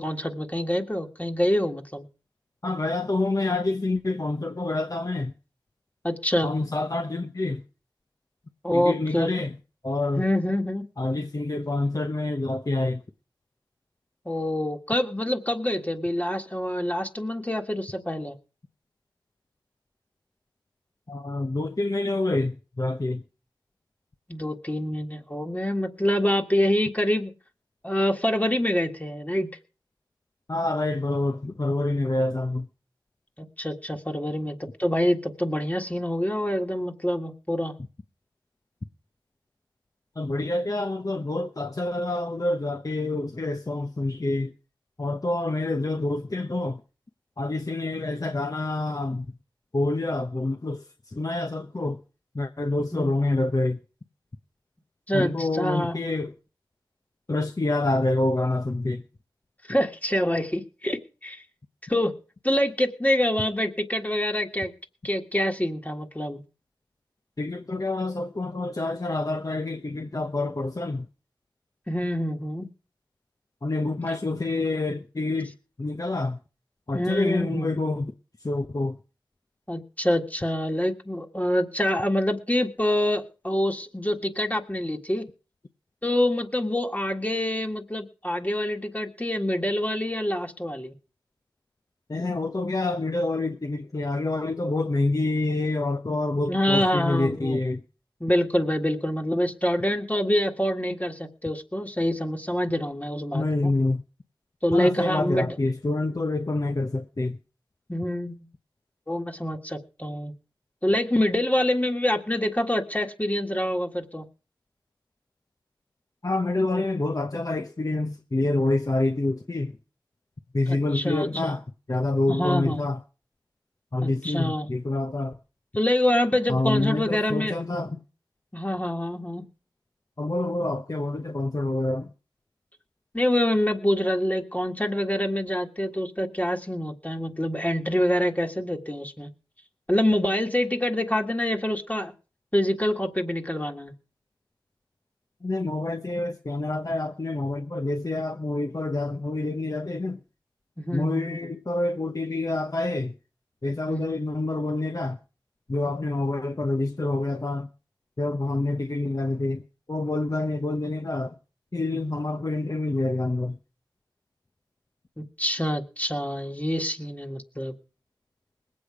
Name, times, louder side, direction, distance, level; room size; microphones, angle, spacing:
voice 1, 0.0-2.1 6.0-6.5 8.6-9.3 10.2-10.8 14.3-18.4 24.3-27.3 27.8-29.5 33.4-37.7 52.9-53.1 55.1-56.0 59.7-61.4 61.8-62.1 62.4-64.7 65.0-66.4 71.9-72.7 76.9-77.7 79.7-85.3 86.0-90.9 96.5-97.6 98.2-103.7 104.6-105.6 107.9-108.5 109.1-110.3 110.8-114.3 120.7-121.5 122.3-122.9 124.0-124.7 125.8-127.6 128.5-129.4 133.1-139.3 139.9-142.1 142.5-143.9 150.8-151.4 153.9-154.1 165.2-167.7, left 1 dB, 20° left, 1.7 m, -26 dB
voice 2, 2.6-5.3 6.4-7.6 8.7-9.5 9.8-10.2 11.0-13.0 21.1-23.2 30.5-32.7 40.2-44.5 45.0-46.8 47.4-49.3 49.7-52.0 52.3-53.8 55.1-56.3 57.3-59.0 67.4-71.1 73.6-75.5 75.8-76.4 76.9-78.1 78.4-79.0 92.1-97.8 103.3-104.0 104.7-107.4 116.2-119.8 120.5-121.6 121.9-123.0 123.9-125.4 126.5-128.0 130.2-132.1 145.4-150.2 150.9-153.1 153.6-155.2 155.7-157.7 158.2-159.6 159.9-161.3 161.7-163.6, left 2 dB, 45° left, 0.9 m, -27 dB
20.5 x 8.6 x 4.9 m
wide cardioid pair, 60°, 8 cm